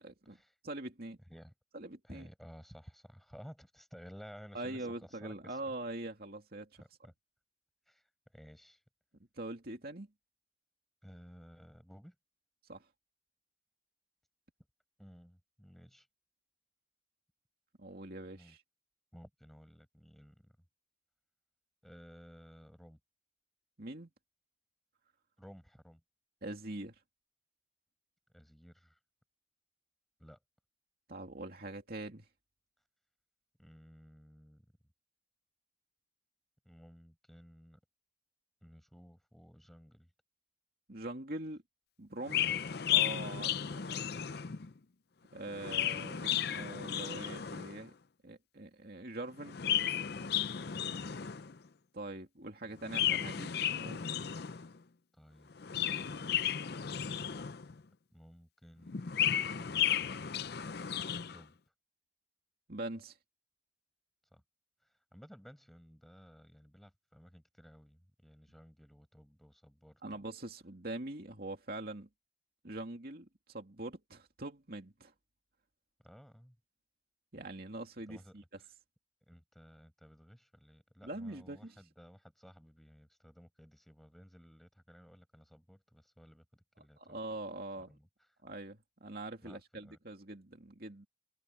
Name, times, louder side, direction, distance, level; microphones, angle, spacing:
voice 1, 0.0-0.4 0.6-1.2 1.7-2.3 4.5-6.8 9.4-10.1 12.7-12.9 17.8-18.6 23.8-24.1 26.4-26.9 31.1-32.3 40.9-41.6 42.0-42.4 42.9-44.0 45.3-47.9 48.2-49.6 51.9-54.0 62.7-63.2 70.0-72.1 72.6-75.1 77.3-78.4 81.0-81.8 86.8-88.0 88.4-91.1, right 2 dB, 50° right, 2.6 m, -43 dB
voice 2, 2.1-4.9 5.2-5.8 6.8-7.1 7.9-8.1 8.3-8.8 11.0-12.2 15.0-16.1 18.3-18.6 19.1-20.5 21.8-23.0 25.4-26.0 28.3-29.0 30.2-30.4 33.6-34.7 36.7-37.8 38.6-40.1 42.4-42.8 50.8-51.1 55.2-56.3 58.1-60.2 61.3-61.6 64.3-64.4 65.1-70.3 76.0-76.6 78.1-78.3 79.3-87.2 87.8-88.1 89.4-90.0, equal, ahead, 6.9 m, -56 dB
Chirp tweet, 42.2-44.7 45.4-47.8 49.4-51.6 52.8-54.7 55.5-57.8 58.9-61.4, left 10 dB, 55° left, 0.6 m, -34 dB
head